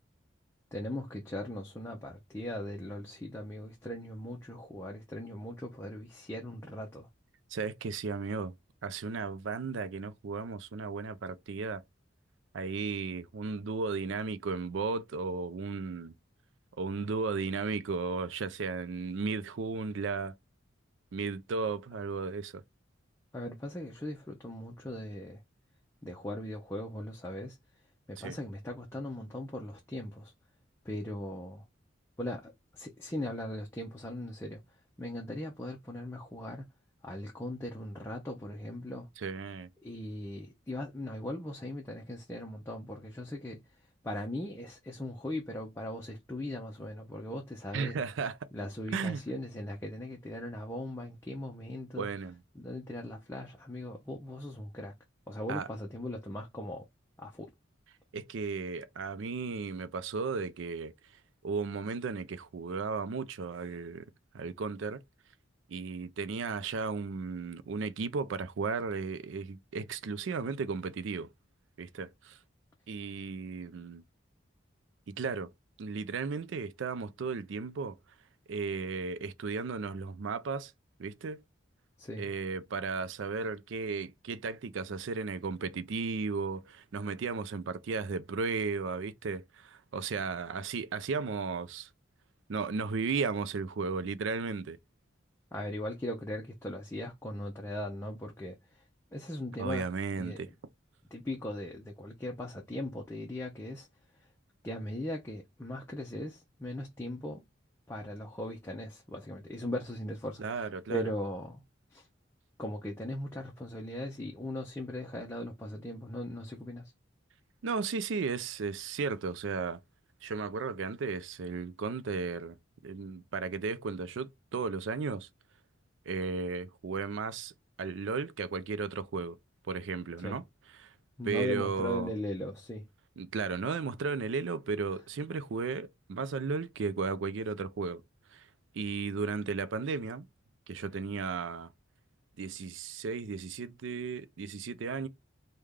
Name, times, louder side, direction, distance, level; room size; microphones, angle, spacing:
voice 1, 0.7-7.1 23.3-25.4 26.0-27.6 28.1-30.3 30.8-31.6 32.2-34.6 35.0-36.7 37.0-39.1 39.8-43.6 44.0-48.0 48.5-52.1 52.5-54.9 55.3-56.8 57.2-57.5 82.0-82.3 95.5-98.8 99.1-99.9 100.1-100.4 101.1-103.9 104.6-107.4 107.9-111.6 111.9-112.1 112.6-116.9 130.2-130.4 131.2-132.9, left 1 dB, 15° left, 0.5 m, -39 dB
voice 2, 7.5-8.5 8.8-11.8 12.5-16.1 16.8-20.3 21.1-22.6 28.2-28.4 39.2-39.7 47.7-48.4 48.9-49.2 52.0-52.4 55.5-55.7 58.1-60.9 61.4-64.0 64.3-65.0 65.7-71.3 71.8-72.4 72.9-74.0 75.1-75.5 75.8-78.0 78.5-80.7 81.0-81.4 82.2-91.9 92.5-94.8 99.6-100.5 110.4-111.1 117.6-119.8 120.2-122.6 122.8-125.3 126.1-127.5 127.8-129.4 129.7-130.4 130.8-130.9 131.3-132.1 133.2-138.0 138.3-138.5 138.7-140.3 140.7-141.7 142.4-145.1, right 4 dB, 75° right, 0.4 m, -35 dB
3.3 x 2.2 x 3.5 m
head